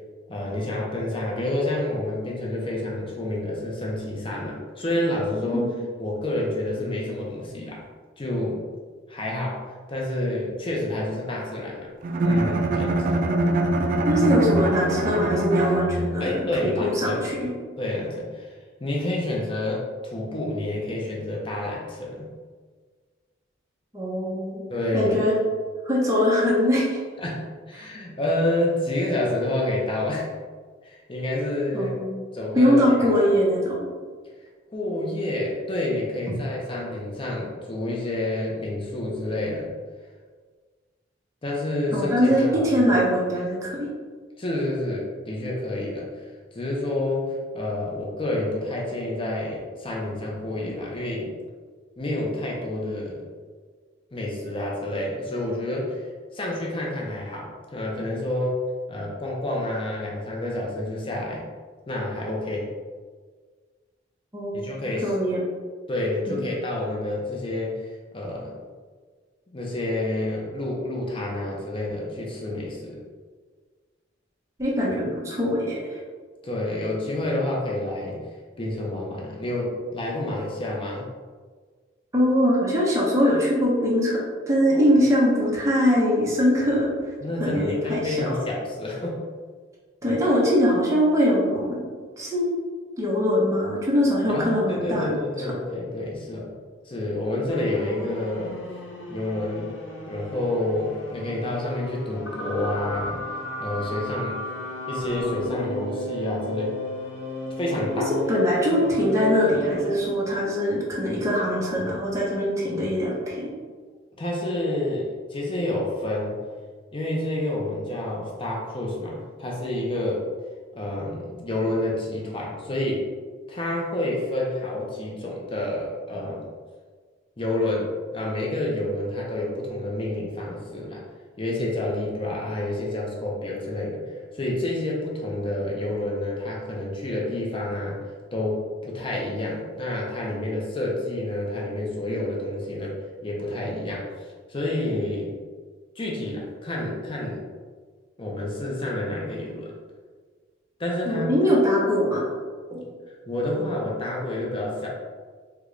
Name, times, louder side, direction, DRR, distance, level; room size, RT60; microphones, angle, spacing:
voice 1, 0.3-5.6 6.0-7.8 8.2-8.6 9.1-9.6 9.9-11.8 12.2-13.2 16.2-17.2 17.8-18.5 18.8-22.3 24.7-25.2 27.2-30.3 30.8-32.0 32.3-33.1 34.7-39.7 41.4-42.6 44.4-51.3 52.0-53.2 54.1-56.0 56.3-58.6 58.9-61.4 61.9-62.7 64.5-65.1 65.9-67.8 68.1-68.6 69.5-73.0 76.4-78.3 78.6-81.0 84.7-85.1 87.2-89.2 94.3-98.6 99.1-99.7 100.1-103.2 103.6-104.4 104.9-106.7 107.6-108.1 114.2-116.4 116.9-120.2 120.8-123.1 123.5-126.4 127.4-131.0 131.4-138.0 138.3-142.9 143.2-145.4 146.0-147.4 148.2-149.7 150.8-151.5 153.3-154.9, left 1 dB, 25° left, -3 dB, 0.5 m, -29 dB
Bowed string instrument, 12.0-16.3, right 2 dB, 45° right, 0.3 m, -23 dB
voice 2, 14.0-17.5 23.9-24.6 24.9-25.3 25.8-27.0 31.7-32.2 32.5-33.9 41.9-43.9 64.3-64.6 65.0-65.4 66.3-66.4 74.6-75.8 82.1-86.9 87.4-88.2 90.0-91.8 92.2-92.5 93.0-95.1 95.4-95.5 108.3-113.5 151.1-152.3 152.7-152.8, equal, 15° right, -6 dB, 0.8 m, -22 dB
sound 1, 97.5-110.2, left 1 dB, 75° left, 0.7 m, -34 dB
3.7 x 2.3 x 3.1 m, 1.5 s
head